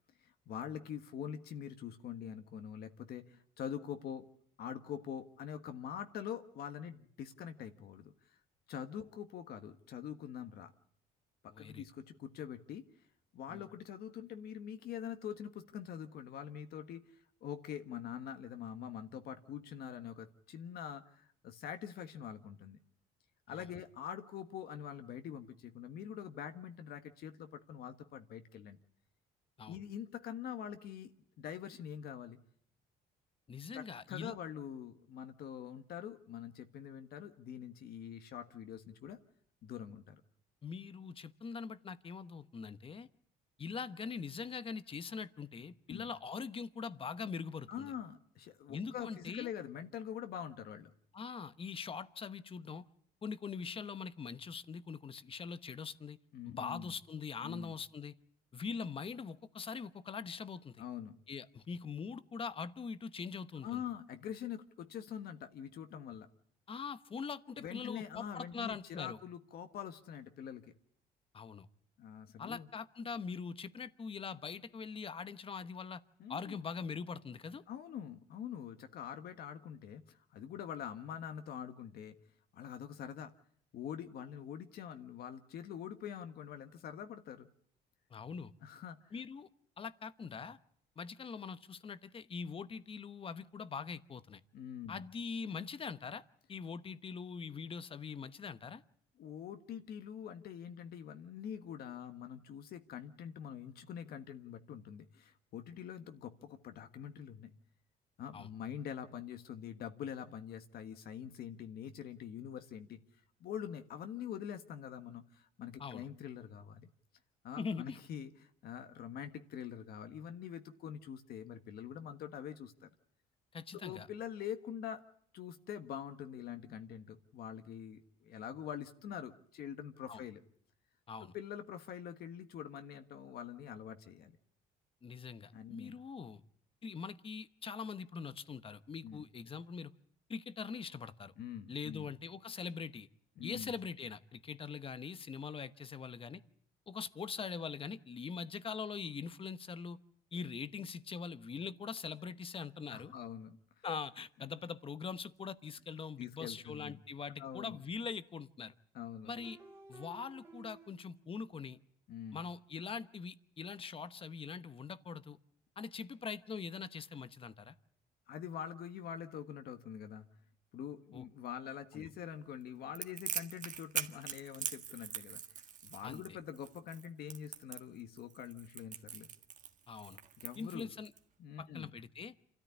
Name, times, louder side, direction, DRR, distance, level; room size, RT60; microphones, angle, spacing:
voice 1, 0.2-4.2 4.6-8.4 8.7-10.7 11.4-12.9 13.3-17.0 17.4-22.8 23.5-28.8 29.7-31.1 31.4-32.4 33.7-39.2 39.6-40.2 45.9-46.1 47.7-50.9 56.3-56.9 57.4-57.7 60.8-61.2 63.6-66.3 67.6-70.7 72.0-72.7 76.2-76.6 77.7-82.1 82.5-83.3 83.7-87.5 88.6-89.1 94.5-95.0 99.2-107.5 108.2-113.0 113.4-116.9 117.4-122.9 123.8-125.0 125.3-130.4 131.2-134.4 135.5-136.0 139.0-139.2 141.4-142.1 143.4-143.7 152.9-153.8 154.4-154.5 156.2-157.0 157.4-157.8 158.9-159.3 162.1-162.4 168.3-170.3 170.7-175.4 175.8-179.3 180.4-180.9 181.4-181.9, left 9 dB, 65° left, 7 dB, 1.5 m, -45 dB
voice 2, 11.5-11.8 13.5-13.7 23.5-23.6 29.6-29.8 33.5-34.3 40.6-43.1 43.6-47.9 48.7-49.5 51.1-52.9 53.2-56.2 56.5-58.1 58.5-60.8 61.3-63.8 66.7-69.2 71.3-71.7 72.4-76.0 76.3-77.6 88.1-88.5 89.1-89.5 89.8-90.6 91.0-94.4 94.9-96.2 96.5-98.8 108.3-108.5 115.8-116.1 117.6-118.0 123.5-124.1 130.1-130.2 131.1-131.3 135.0-136.4 136.8-139.9 140.3-141.3 141.7-143.1 143.4-146.4 146.9-150.0 150.3-153.1 153.8-158.7 159.2-159.6 159.9-161.8 162.3-165.4 165.8-167.7 171.1-171.2 171.9-172.1 176.0-176.2 179.9-180.2 180.6-181.1 181.6-182.3, left 5 dB, 30° left, 13 dB, 1.0 m, -43 dB
sound 1, 159.4-161.3, right 3 dB, 15° right, 3.3 m, -56 dB
Crackle, 172.9-181.2, right 8 dB, 45° right, 1.6 m, -42 dB
27.5 x 13.5 x 9.7 m, 0.66 s
cardioid pair, 110°, 17 cm